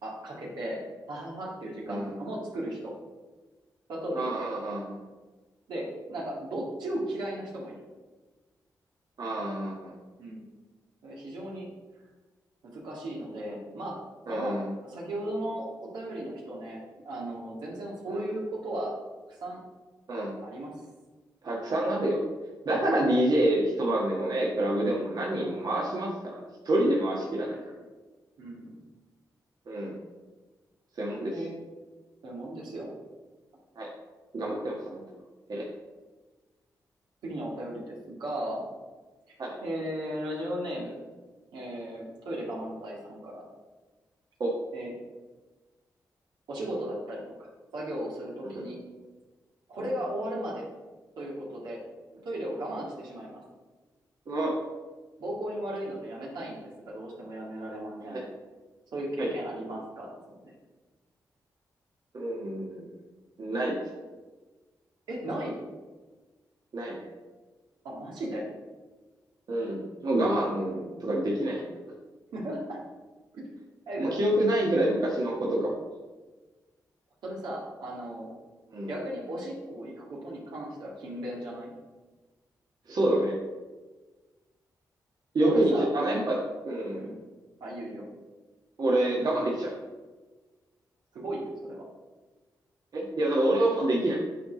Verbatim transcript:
あ、かけて、はははっていう時間とかも作る人がとる。で、なんかどっちも嫌いな人もいる。あうん、非常に難しいので、まあ、先ほどのお便りの人ね、あの全然そういうことはたくさんあります。たくさんあるよ。だから ディージェー 一晩でもね、クラブでも何人も回しますから、一人で回しきらないから。うん。うん。そういうもんです。そういうもんですよ。はい。頑張ってます。え次のお便りですが、はいえー、ラジオネーム、えー、トイレ我慢隊さんから、お,、えー、お仕事だったりとか作業をするときに、これが終わるまでということでトイレを我慢してしまいます。うん、膀胱に悪いのでやめたいんですが、どうしてもやめられません。そういう経験ありますか？うん、ないです。え、ない？ない。あ、マジで？うん。もう我慢とかできない。もう記憶ないぐらい昔のことかも。それさ、あの、うん、逆におしっこを行くことに関しては勤勉じゃない？そうだね。よくに、あの、やっぱ、うん。あ、言うよ。俺、我慢できちゃう。すごいね、それは。え、いや、だから俺はもうできない。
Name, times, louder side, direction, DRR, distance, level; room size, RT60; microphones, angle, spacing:
voice 1, 0.0-2.9 3.9-4.5 5.7-7.8 10.2-10.4 11.0-11.7 12.7-14.0 14.3-16.8 17.1-18.9 19.4-19.6 20.4-20.8 21.7-21.8 28.4-28.8 31.3-31.5 32.2-32.9 37.2-38.6 39.3-39.4 39.6-41.0 41.5-43.4 44.7-44.9 46.5-47.2 47.7-48.8 49.7-50.7 51.2-51.8 52.2-53.4 55.2-58.2 58.9-60.1 60.4-60.5 65.1-65.6 67.8-68.5 72.3-72.8 73.3-73.5 73.9-74.2 77.2-78.3 78.9-81.7 85.4-85.9 87.0-87.2 87.6-88.0 91.1-91.9, right 1 dB, 85° right, -4 dB, 1.9 m, -36 dB
voice 2, 4.1-5.0 9.2-9.9 14.3-14.7 18.1-18.2 20.1-20.3 21.4-22.2 22.6-27.6 29.7-29.9 31.0-31.4 33.7-33.9 34.3-35.0 35.5-35.6 39.4-39.5 44.4-44.5 48.5-48.6 49.8-49.9 54.3-54.5 58.1-58.2 59.2-59.3 62.1-62.9 63.4-63.7 66.7-67.1 69.5-71.6 74.0-75.7 78.7-78.9 82.9-83.3 85.3-86.4 86.6-87.0 88.8-89.7 92.9-94.2, right 1 dB, 65° right, -4 dB, 1.5 m, -27 dB
9.2 x 4.1 x 4.0 m, 1.3 s
cardioid pair, 60°, 7 cm